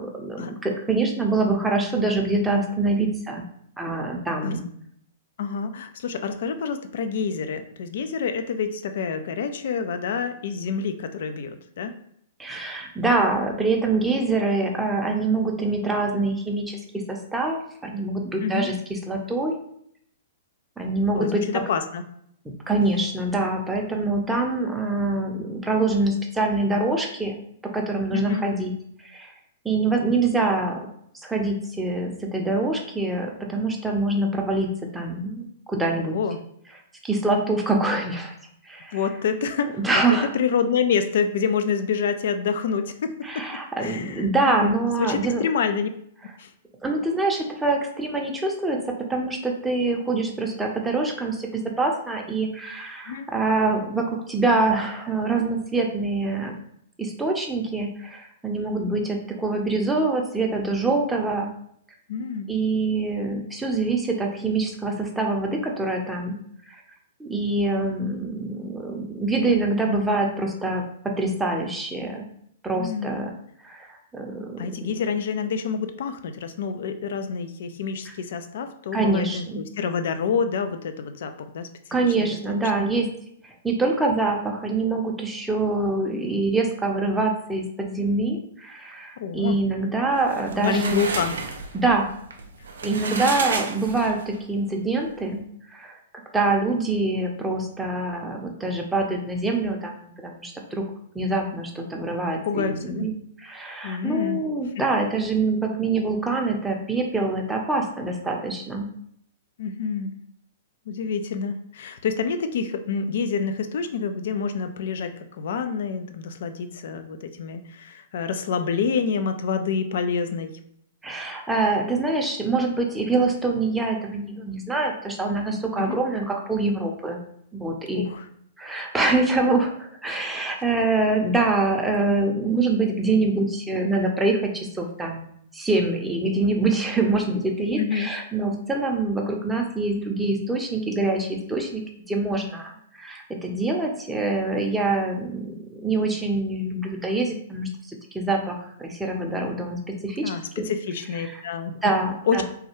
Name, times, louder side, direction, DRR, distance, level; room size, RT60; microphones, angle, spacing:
voice 1, 0.0-3.4 3.8-4.6 12.4-16.8 17.1-19.5 20.8-21.4 22.7-27.4 27.7-28.7 29.0-29.3 29.6-30.8 31.1-34.7 34.9-36.2 37.0-38.3 38.6-39.0 39.8-40.3 43.2-45.4 46.8-56.5 57.0-61.5 62.5-66.3 66.7-66.8 67.2-70.8 71.2-72.2 72.6-73.3 73.6-74.9 78.9-79.6 81.9-83.1 83.4-91.0 91.7-92.1 92.8-95.4 95.7-96.0 96.3-100.8 101.1-103.1 103.4-108.9 121.0-127.2 127.5-128.0 128.6-141.8 142.1-142.7 143.0-150.3 150.6-150.7 151.2-151.4 151.8-152.4, right 2 dB, 10° right, 1 dB, 0.6 m, -25 dB
voice 2, 5.4-11.9 18.4-18.7 21.1-22.0 28.1-28.4 36.0-36.4 38.9-43.5 43.8-45.9 46.4-46.5 53.1-53.3 62.1-62.5 72.8-73.2 74.6-81.7 82.0-82.3 82.8-82.9 89.2-89.6 90.6-91.3 102.4-103.0 103.8-104.4 109.6-110.1 110.9-120.6 125.8-126.0 127.9-128.3 137.8-138.1 150.2-151.8 152.3-152.4, left 6 dB, 60° left, 9 dB, 0.3 m, -27 dB
sound 1, 90.2-94.4, right 4 dB, 75° right, 0.4 m, -31 dB
3.3 x 2.2 x 3.0 m, 0.68 s
figure-of-eight pair, 110°, 0 cm